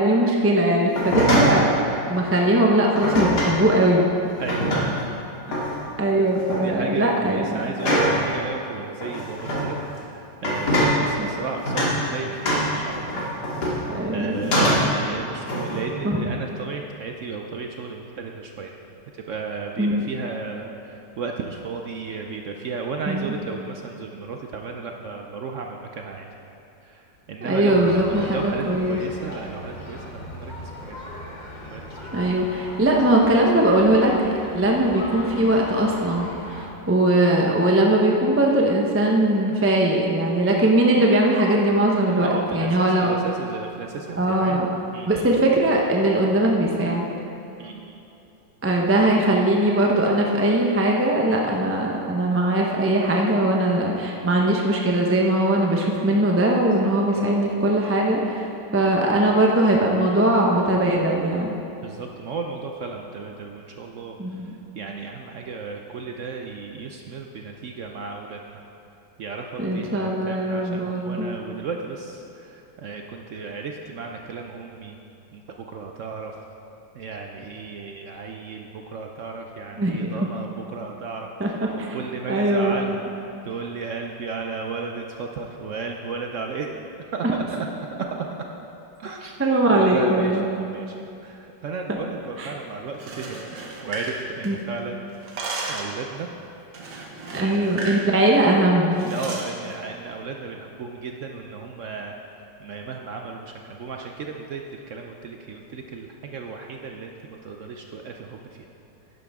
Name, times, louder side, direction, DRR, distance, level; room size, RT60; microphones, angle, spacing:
voice 1, 0.0-1.7 2.1-4.1 6.0-7.6 11.2-11.3 13.9-14.5 16.0-16.3 19.8-20.0 23.1-23.4 27.4-29.0 32.1-34.2 34.5-43.1 44.2-44.7 45.1-47.1 48.6-61.6 64.2-64.6 69.6-71.3 79.8-80.3 81.4-81.5 82.3-82.9 87.2-87.3 89.4-90.4 92.4-92.5 94.4-94.6 97.3-98.9, right 1 dB, 20° right, -1 dB, 0.3 m, -20 dB
sound 1, 0.9-1.6 3.0-3.6 4.3-5.1 5.5-5.8 6.3-6.7 7.8-8.2 9.0-9.7 10.4-11.0 11.6-12.0 12.5-13.9 14.3-15.0 15.5-15.9, equal, 65° left, 2.4 m, -23 dB
voice 2, 4.4-5.0 5.5-5.8 6.5-13.2 13.6-18.7 19.1-26.3 26.8-30.5 30.8-31.2 31.6-32.4 33.6-33.8 42.2-44.6 44.9-45.3 47.6-48.0 56.8-57.4 61.8-64.2 64.7-68.6 69.2-74.9 75.3-75.4 75.7-76.3 76.9-83.0 83.4-86.7 87.1-87.3 87.9-88.2 89.0-89.4 89.7-93.4 93.8-95.1 95.7-96.3 97.3-97.9 99.0-108.4, right 4 dB, 70° right, 2 dB, 0.7 m, -34 dB
sound 2, 27.7-36.7, left 1 dB, 35° left, 0.8 m, -38 dB
sound 3, 92.9-94.8 95.1-96.0 96.7-98.1 98.3-98.5 99.0-99.5, right 2 dB, 90° right, 1.9 m, -34 dB
11.0 x 11.0 x 3.6 m, 2.8 s
omnidirectional pair, 2.0 m